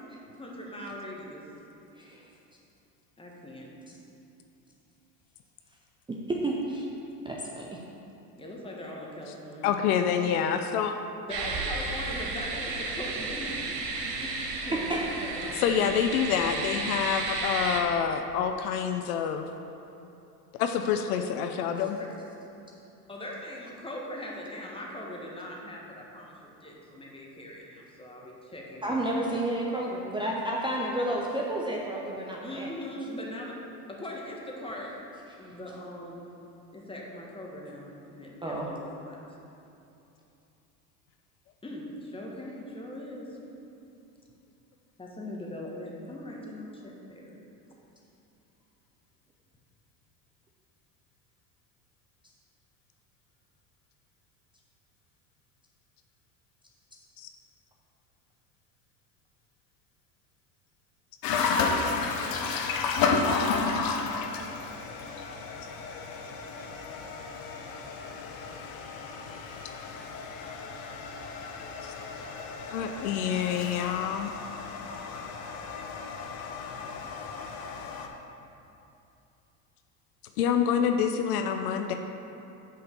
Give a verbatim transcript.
hundred mile radius. I can't. That's funny. It looks like they're all in California. Okay, then yeah. So. So yeah, they do that. They have uh, all kinds of. That's the first place that I found them. Oh, their thing, Kroger has it now. My Kroger did not have it. I promise you it did. So maybe they carry it now. So I'll be checking. I've never seen it in Kroger, but I, I found Grillo's pickles at Kroger, but not mm-hmm. But now, according to Instacart, the um, it's at my Kroger now. It, oh. Mm, sure, okay, sure is. That's a new development. All right, then I'll check there. Yeah. Yeah, I'm going to Disneyland on Monday.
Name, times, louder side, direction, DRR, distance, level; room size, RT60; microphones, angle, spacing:
voice 1, 0.4-1.4 3.2-3.7 8.4-9.8 11.3-13.9 14.2-15.8 22.0-22.1 23.1-29.0 29.2-29.3 32.4-34.9 35.4-36.3 36.7-39.2 41.6-43.3 45.0-47.4, left 1 dB, 10° left, -2 dB, 1.4 m, -40 dB
voice 2, 6.3-6.9 7.2-7.8 14.7-15.0 15.5-15.6 28.8-32.7 38.4-38.7, right 1 dB, 10° right, -3 dB, 0.6 m, -31 dB
voice 3, 9.6-10.9 15.6-19.5 20.5-22.0 57.2-57.3 71.8-71.9 72.7-74.3 80.4-81.9, left 8 dB, 65° left, 6 dB, 0.6 m, -27 dB
sound 1, 11.3-17.8, right 3 dB, 60° right, 1.2 m, -33 dB
Toilet flushing and filling, 61.2-78.1, left 4 dB, 45° left, 0.9 m, -32 dB
5.5 x 5.4 x 6.7 m, 2.8 s
hypercardioid pair, 80°, 50 cm